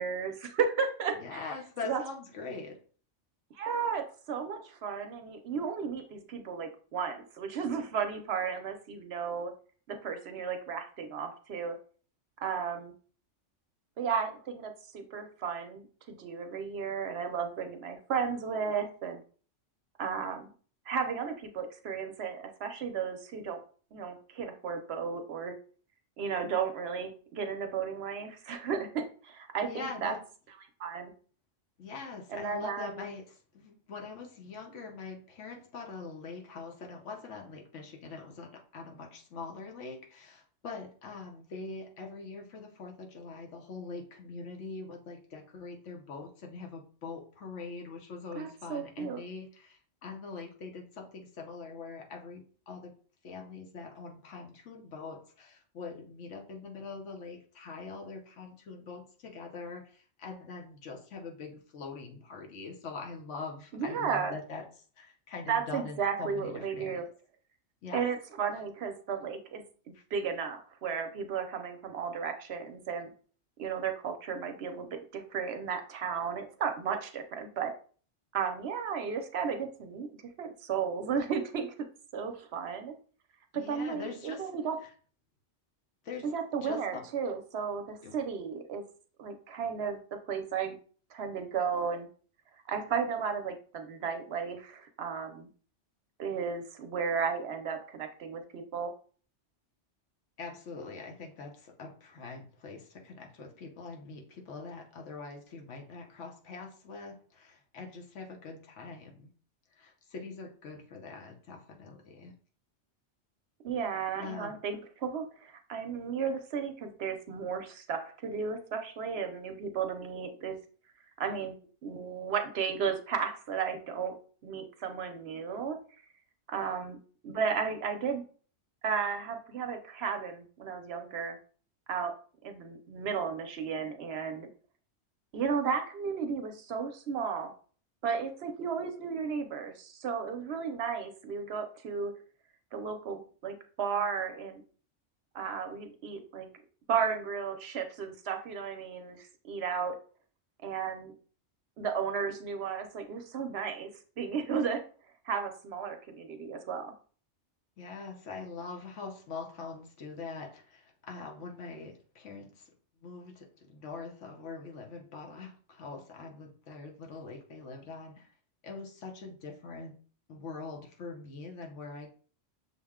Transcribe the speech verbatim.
Yes, So that that's sounds great. yeah, it's so much fun, and you you only meet these people like once, which is the funny part, unless you know the person you're like rafting off to. Um, but yeah, I think that's super fun to do every year, and I love bringing my friends with and um, having other people experience it, especially those who don't, you know, can't afford a boat or, you know, don't really get into boating life. So I think Yeah, that's that's really fun. yes, And I then, love that. um, My when I was younger, my parents bought a lake house, and it wasn't on Lake Michigan. It was on on a much smaller lake. But um, they every year for the fourth of July, the whole lake community would like decorate their boats and have a boat parade, which was always that's so fun. And cute. they on the lake they did something similar where every all the families that own pontoon boats would meet up in the middle of the lake, tie all their pontoon boats together, and then just have a big floating party. So I love I love Yeah, that that's kind of that's done in so exactly many what we different do. areas. And Yes. it's funny because the lake is big enough where people are coming from all directions and, you know, their culture might be a little bit different in that town. It's not much different, but um, yeah, you just gotta get to meet different souls, and I think it's so fun. But then Yeah, we, there's you know, just we got we there's got the just winter the too, so the city is like kind of the place I tend to go, and I find a lot of like the nightlife um, is where I end up connecting with people. absolutely. I think that's a prime place to connect with people and meet people that otherwise you might not cross paths with and just have a good time. Cities are good for that, definitely. Yeah, I'm Um, thankful I'm near the city because there's more stuff to do, especially, and new people to meet. There's, I mean, what day goes past that I don't meet someone new? Um, but I, I did uh, have, we had a cabin when I was younger out in the middle of Michigan, and you know, that community was so small, but it's like you always knew your neighbors. So it was really nice. We would go up to the local like bar and uh, we'd eat like bar and grill chips and stuff, you know what I mean? Just eat out. And the owners knew us. Like it was so nice being able to have a smaller community as well. yes, I love how small towns do that. Uh, when my parents moved north of where we live and bought a house on the, their little lake they lived on, it was such a different world for me than where I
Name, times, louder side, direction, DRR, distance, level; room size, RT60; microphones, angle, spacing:
voice 1, 0.0-1.4 1.8-2.0 3.5-9.5 9.9-11.8 12.4-12.9 14.0-19.2 20.0-20.5 20.9-23.6 23.9-25.6 26.2-30.1 30.8-31.1 32.3-33.0 48.3-49.2 63.7-64.3 65.5-67.0 67.9-73.1 73.6-77.7 78.3-81.7 82.1-82.9 83.5-84.8 86.2-88.8 89.2-90.0 90.3-90.8 91.1-92.1 92.7-95.5 96.2-98.9 113.6-120.6 121.2-121.6 121.8-124.2 124.4-125.8 126.5-127.0 127.2-128.2 128.8-131.4 131.9-132.1 132.4-134.5 135.3-137.5 138.0-142.1 142.7-144.6 145.3-146.5 146.9-150.0 150.6-151.2 151.8-153.9 154.2-154.8 155.2-156.9, right 6 dB, 65° right, 6 dB, 0.8 m, -34 dB
voice 2, 1.1-2.8 29.6-30.2 31.8-52.9 53.2-64.6 65.0-67.0 67.8-68.1 69.9-70.0 83.5-84.5 84.8-84.9 86.0-86.3 86.6-87.1 88.0-88.2 100.4-109.3 109.7-112.3 114.2-114.6 157.8-162.7 163.0-168.3 168.6-170.0 170.3-172.1, left 4 dB, 80° left, 2 dB, 1.2 m, -43 dB
6.4 x 2.1 x 3.5 m, 0.42 s
omnidirectional pair, 1.2 m